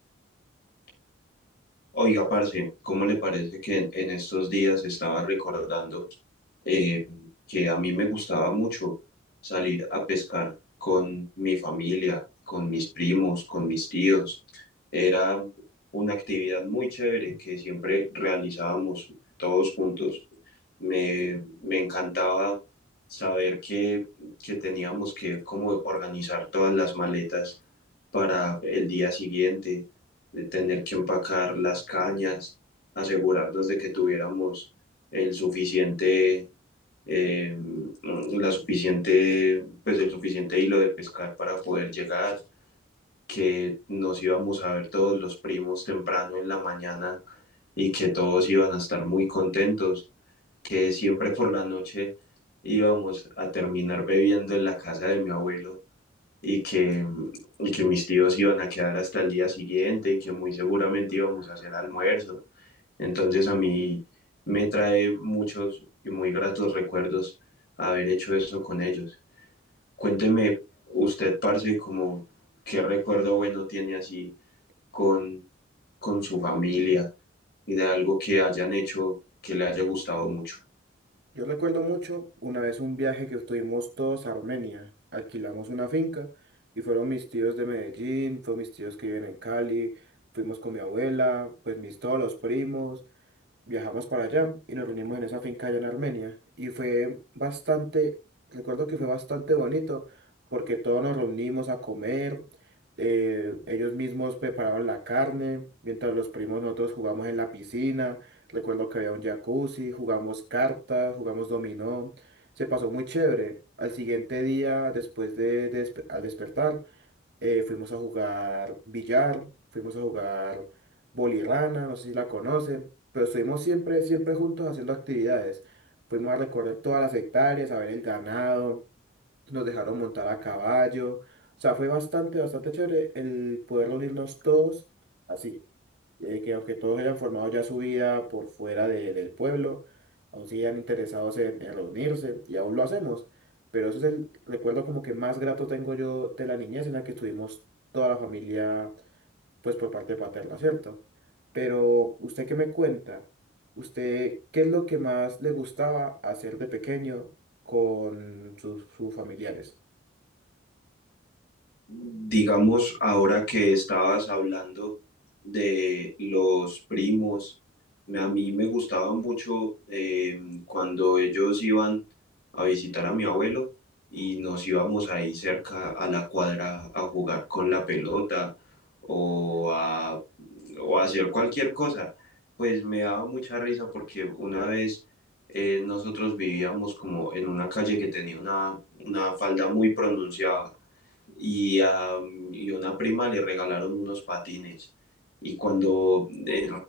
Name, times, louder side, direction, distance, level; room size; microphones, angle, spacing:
voice 1, 1.9-6.0 6.6-8.9 9.4-10.5 10.8-12.2 12.5-14.6 14.9-15.5 15.9-19.0 19.4-20.2 20.8-22.6 23.1-27.5 28.1-29.8 30.3-32.5 32.9-34.6 35.1-36.4 37.1-42.3 43.3-47.3 47.8-50.0 50.7-52.1 52.6-55.8 56.4-57.3 57.6-62.4 63.0-64.0 64.5-65.8 66.0-67.3 67.8-69.1 70.0-70.5 70.9-72.2 72.7-74.3 74.9-75.4 76.0-77.1 77.7-79.2 79.4-80.6 161.9-164.9 165.4-167.5 168.1-172.0 172.5-173.6 174.1-178.5 179.1-180.2 180.5-182.1 182.6-185.0 185.5-190.7 191.4-194.8 195.4-196.8, left 1 dB, 55° left, 6.5 m, -26 dB
voice 2, 81.4-84.9 85.1-86.3 86.8-89.9 90.3-93.0 93.7-98.1 98.5-100.0 100.5-102.4 103.0-108.2 108.5-112.1 112.6-116.8 117.4-119.5 119.7-120.6 121.1-122.8 123.1-125.6 126.1-128.8 129.5-131.2 131.6-134.8 135.3-135.6 136.2-139.8 140.3-143.2 143.7-147.5 147.9-148.9 149.6-151.0 151.5-153.2 153.8-157.3 157.7-159.7, right 1 dB, 55° right, 2.2 m, -28 dB
16.0 x 8.5 x 2.3 m
head